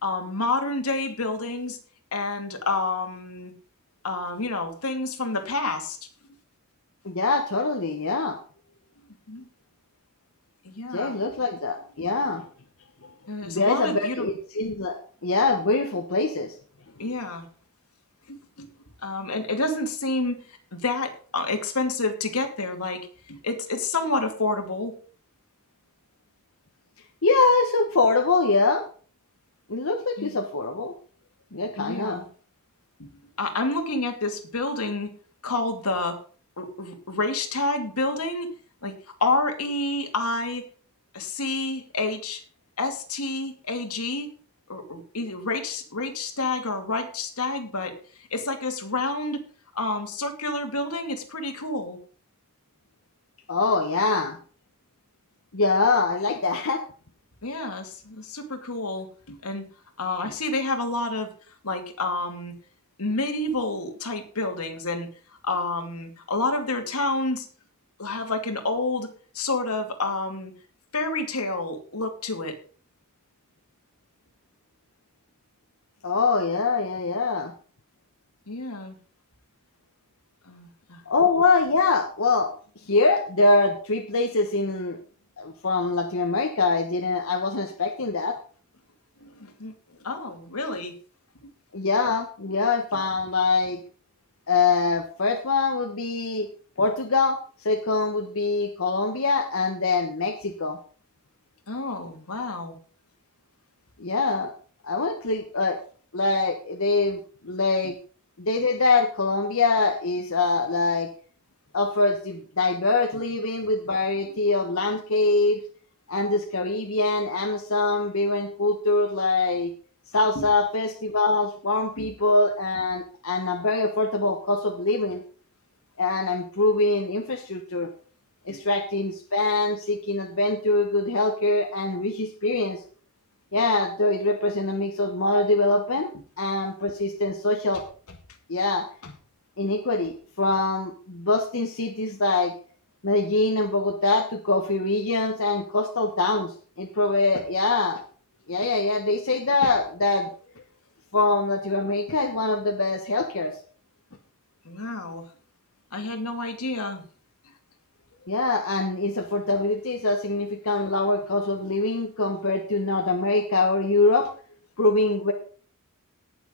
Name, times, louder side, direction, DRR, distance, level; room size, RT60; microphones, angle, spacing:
voice 1, 0.0-1.8 2.1-3.5 4.0-6.0 9.3-9.5 10.6-11.2 13.3-14.3 17.0-17.5 18.3-18.7 19.0-24.9 30.2-30.3 31.8-32.3 33.0-33.1 33.4-35.1 35.4-36.2 36.6-38.5 38.8-39.0 39.2-40.6 41.1-42.4 42.8-44.3 44.7-49.4 49.7-52.0 57.4-59.6 60.0-61.3 61.6-62.5 63.0-65.1 65.4-67.5 68.0-69.1 69.3-70.5 70.9-72.6 78.5-79.0 80.5-81.0 89.2-90.9 91.4-91.5 101.7-102.8 120.3-120.5 122.0-122.1 128.5-128.6 154.6-155.2 155.9-157.0, left 2 dB, 90° left, 4 dB, 2.6 m, -29 dB
voice 2, 7.0-8.4 10.9-12.4 13.4-16.5 27.2-28.8 29.7-30.9 31.5-32.2 53.5-54.4 55.5-56.8 76.0-77.5 81.1-82.5 82.8-85.0 85.4-88.4 91.7-93.8 94.5-96.5 96.8-100.8 104.0-104.5 104.8-105.8 106.1-108.0 108.4-111.1 111.7-115.6 116.1-119.7 120.1-125.2 126.0-127.9 128.4-132.8 133.5-136.1 136.4-137.8 138.5-139.1 139.6-142.5 143.0-148.0 148.5-150.3 151.1-153.5 158.3-164.3 164.8-165.3, left 3 dB, 65° left, 4 dB, 1.2 m, -24 dB
18.5 x 7.1 x 4.0 m, 0.41 s
head